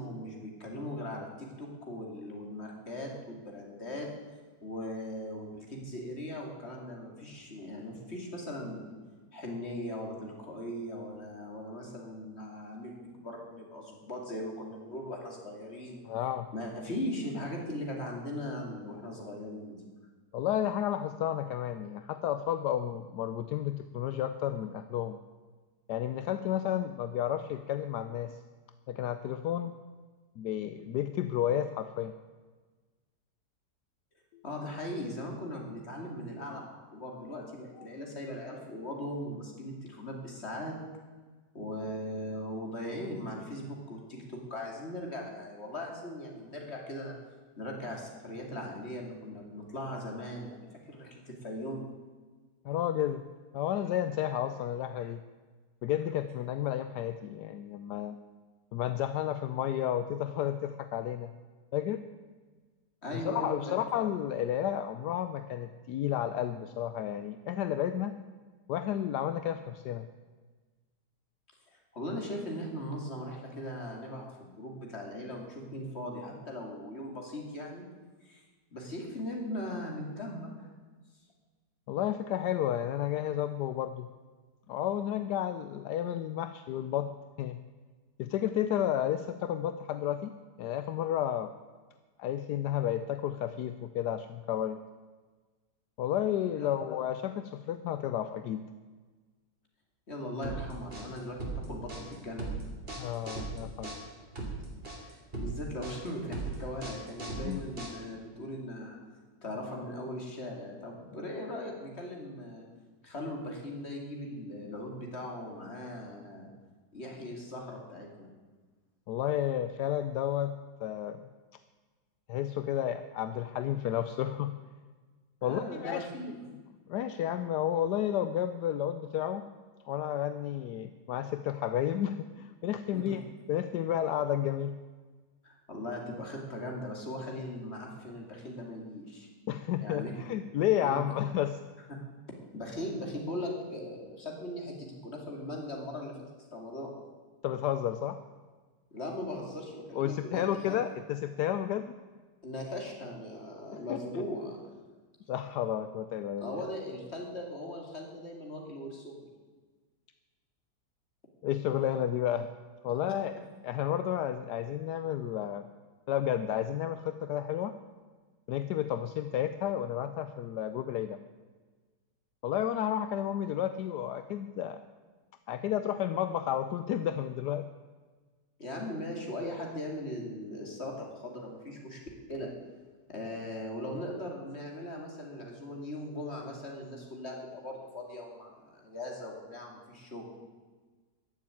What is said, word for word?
هم مش بيتكلموا غير على التيك توك وال- والماركات والبراندات و- والكيدز اريا والكلام ده. مفيش يعني مفيش مثلا حنية ولا تلقائية ولا ولا مثلا نكبر نبقى ظباط زي ما كنا بنقول واحنا صغيرين. اه ما فيش الحاجات اللي كانت عندنا واحنا صغيرين دي. والله دي حاجة لاحظتها أنا كمان، يعني حتى الأطفال بقوا مربوطين بالتكنولوجيا أكتر من أهلهم. يعني ابن خالتي مثلا ما بيعرفش يتكلم مع الناس، لكن على التليفون بي... بيكتب روايات حرفيا. اه ده حقيقي، زمان كنا بنتعلم من القعدة مع الكبار، دلوقتي بقت العيلة سايبة العيال في أوضهم وماسكين التليفونات بالساعات و... وضايعين مع الفيسبوك والتيك توك. عايزين نرجع والله، عايزين يعني نرجع كده، نرجع السفريات العائلية اللي كنا بنطلعها زمان. يعني فاكر رحلة الفيوم؟ يا راجل، هو أنا إزاي أنساها أصلا الرحلة دي؟ بجد كانت من أجمل أيام حياتي، يعني لما لما اتزحلقنا في المية وتيتا فضلت تضحك علينا. فاكر؟ ايوه بصراحة ايوه بصراحة فاكر. العيلة عمرها ما كانت تقيلة على القلب بصراحة، يعني إحنا اللي بعدنا وإحنا اللي عملنا كده في نفسنا. والله انا شايف ان احنا ننظم رحلة كده، نبعت في الجروب بتاع العيلة ونشوف مين فاضي، حتى لو يوم بسيط يعني، بس يكفي ان احنا نتجمع. والله فكرة حلوة، يعني أنا جاهز أطبخ برضه، أو نرجع الأيام المحشي والبط. تفتكر تيتا لسه بتاكل بط لحد دلوقتي؟ يعني آخر مرة قالت لي إنها بقت تاكل خفيف وكده عشان كبرت. والله لو يلا شافت سفرتنا هتضعف أكيد. يلا الله يرحمها، لو انا دلوقتي بتاكل بط في الجنة، آه الله يرحمه. بالذات لو شربت ريحة الكوارع. كانت دايما بتقول ان تعرفها من اول الشارع. طب ايه رأيك نكلم خاله البخيل ده يجيب العود بتاعه معاه، يحيي السهرة بتاعتنا؟ والله خالك دوت، آه، تحسه كده عبد الحليم في نفسه. والله اه ده ماشي. بخيل. ماشي يا عم، هو والله لو جاب العود بتاعه وأنا أغني مع ست الحبايب ونختم بيها ونختم بيها القعدة الجميلة. والله هتبقى خطة جامدة، بس هو خلي المعفن البخيل ده ما يجيش يعني. ليه يا عم بس؟ بخيل بخيل بقول لك، آه، خد مني حتة الكنافة بالمانجا المرة اللي فاتت في رمضان. أنت بتهزر صح؟ لا ما بهزرش، بكلمك وسبتها له بجد. كده؟ خد أنت سبتها له بجد؟ نتشها م- مفجوع. لا حول ولا قوة إلا هو بالله. ده الخال ده، هو الخال ده دايما واكل ورث امي. ايه الشغلانة دي بقى؟ والله احنا برضو عايز- عايزين نعمل، لا بجد عايزين نعمل خطة كده حلوة، ونكتب التفاصيل بتاعتها ونبعتها في الجروب العيلة. والله وانا هروح اكلم امي دلوقتي، واكيد اكيد هتروح المطبخ على طول تبدأ من دلوقتي. يا عم ماشي، واي حد يعمل السلطه الخضراء مفيش مشكله. آه ولو نقدر نعملها مثلا العزومه دي يوم جمعه مثلا، الناس كلها تبقى برضه فاضيه ومع اجازه وبتاع ومفيش شغل.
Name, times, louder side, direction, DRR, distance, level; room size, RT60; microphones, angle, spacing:
voice 1, 0.0-4.1 4.6-8.9 9.3-16.0 16.5-19.8 34.4-40.8 41.5-47.1 47.6-51.8 63.0-63.8 71.7-77.8 78.2-78.4 78.7-80.7 96.5-96.7 100.1-102.6 105.1-109.0 109.4-112.6 113.0-116.5 116.9-118.3 125.4-126.4 132.9-133.2 135.4-139.3 139.8-140.1 140.8-141.0 141.9-142.0 142.5-146.2 146.5-146.9 148.9-150.8 152.4-154.7 156.4-159.3 178.6-182.0 182.3-182.5 183.1-190.3, left 1 dB, 40° left, 0 dB, 3.0 m, -39 dB
voice 2, 16.1-16.5 20.3-25.2 25.9-28.4 28.9-29.7 30.4-32.1 34.3-34.4 37.8-37.9 52.6-53.2 53.5-55.2 55.8-58.2 58.7-61.3 61.7-62.0 63.1-68.1 68.7-70.0 81.9-84.1 84.7-87.1 87.4-87.6 88.2-90.3 90.6-91.5 92.2-94.8 96.0-98.7 103.0-104.0 107.4-107.6 119.1-120.5 120.8-121.2 122.3-124.5 125.4-126.1 126.9-129.4 129.8-133.2 133.5-134.8 139.5-141.6 147.4-148.2 149.9-151.9 153.9-154.2 155.3-156.6 161.4-162.5 162.8-163.3 163.6-165.7 166.1-167.7 168.5-171.2 172.4-174.8 175.5-177.7, left 11 dB, 80° left, 10 dB, 1.2 m, -31 dB
sound 1, 100.4-108.3, right 3 dB, 35° right, 3.1 m, -38 dB
15.0 x 7.4 x 9.7 m, 1.4 s
omnidirectional pair, 1.8 m